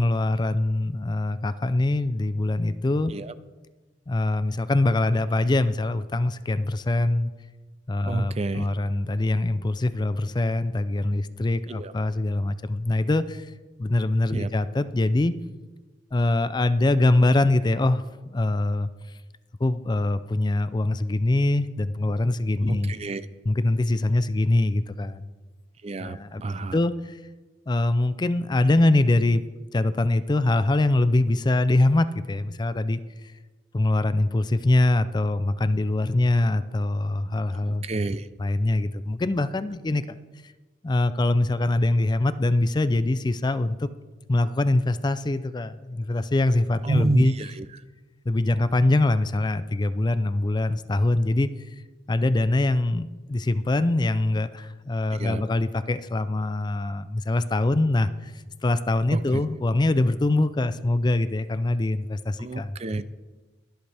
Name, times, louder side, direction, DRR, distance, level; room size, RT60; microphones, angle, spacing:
voice 1, 0.0-3.1 4.1-7.3 7.9-13.5 13.8-15.3 16.1-18.9 19.6-22.9 23.5-25.3 26.0-26.4 26.7-27.2 27.7-29.4 29.7-33.0 33.7-37.8 38.4-40.2 40.8-43.9 44.3-47.3 48.3-51.5 52.1-62.7, left 2 dB, 25° left, 13 dB, 0.4 m, -23 dB
voice 2, 8.0-8.7 11.7-11.9 14.3-14.5 22.7-23.2 25.8-26.8 37.8-38.3 46.8-47.7 55.2-55.4 59.1-59.4 62.4-63.0, right 2 dB, 35° right, 14 dB, 0.5 m, -28 dB
23.0 x 8.0 x 3.4 m, 1.3 s
head